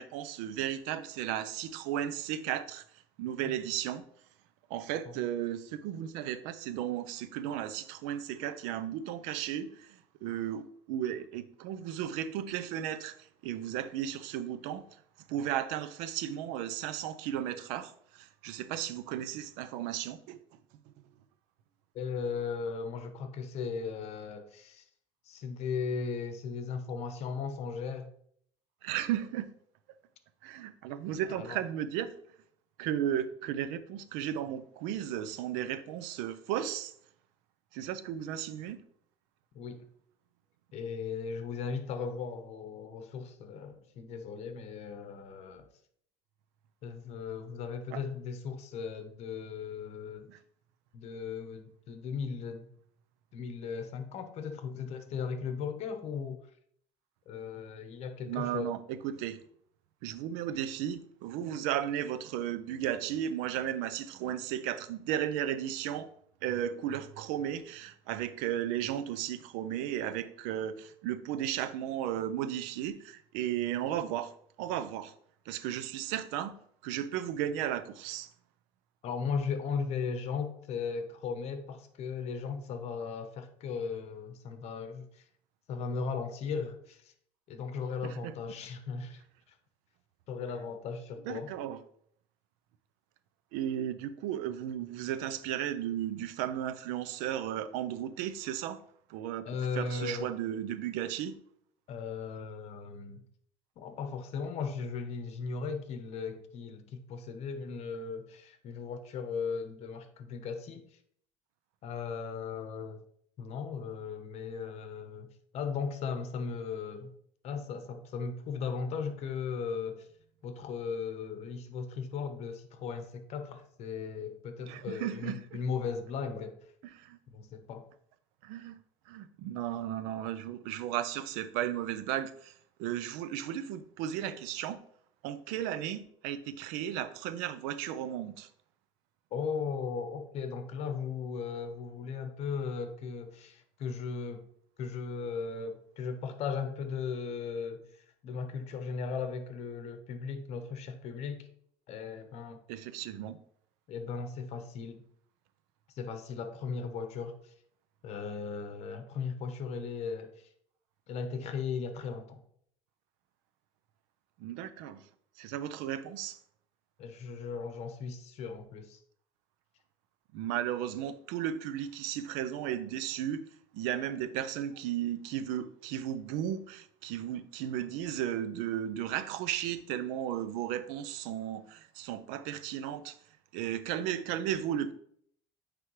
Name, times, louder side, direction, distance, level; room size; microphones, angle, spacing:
voice 1, 0.0-2.8 3.2-4.0 4.7-14.9 15.3-20.4 28.8-29.5 30.4-32.1 32.8-36.9 37.7-38.8 47.9-48.0 50.3-50.4 58.3-59.4 60.0-66.1 66.4-74.3 74.6-75.1 75.5-76.6 76.8-78.3 88.0-88.3 91.2-91.8 93.5-98.8 99.1-101.4 124.6-125.6 126.8-127.2 128.4-128.8 129.1-132.5 132.8-134.8 135.2-138.5 152.7-153.4 164.4-165.1 165.4-166.4 170.3-173.5 173.7-183.2 183.5-184.9, right 11 dB, 90° right, 0.5 m, -35 dB
voice 2, 21.9-24.8 25.2-28.1 31.3-31.6 39.5-39.8 40.7-45.6 46.8-50.3 50.9-52.7 53.3-56.4 57.3-58.7 79.0-85.2 85.7-87.1 87.5-89.2 90.3-91.5 99.4-100.3 101.9-103.2 103.8-110.8 111.8-113.0 113.4-117.1 117.4-120.1 120.4-126.6 127.3-127.9 139.3-144.4 144.8-147.9 148.2-151.5 151.9-152.6 153.9-155.0 155.9-157.5 158.0-160.5 161.1-162.4 167.0-169.0, left 5 dB, 55° left, 0.9 m, -37 dB
9.2 x 3.4 x 3.1 m
cardioid pair, 115°, 13 cm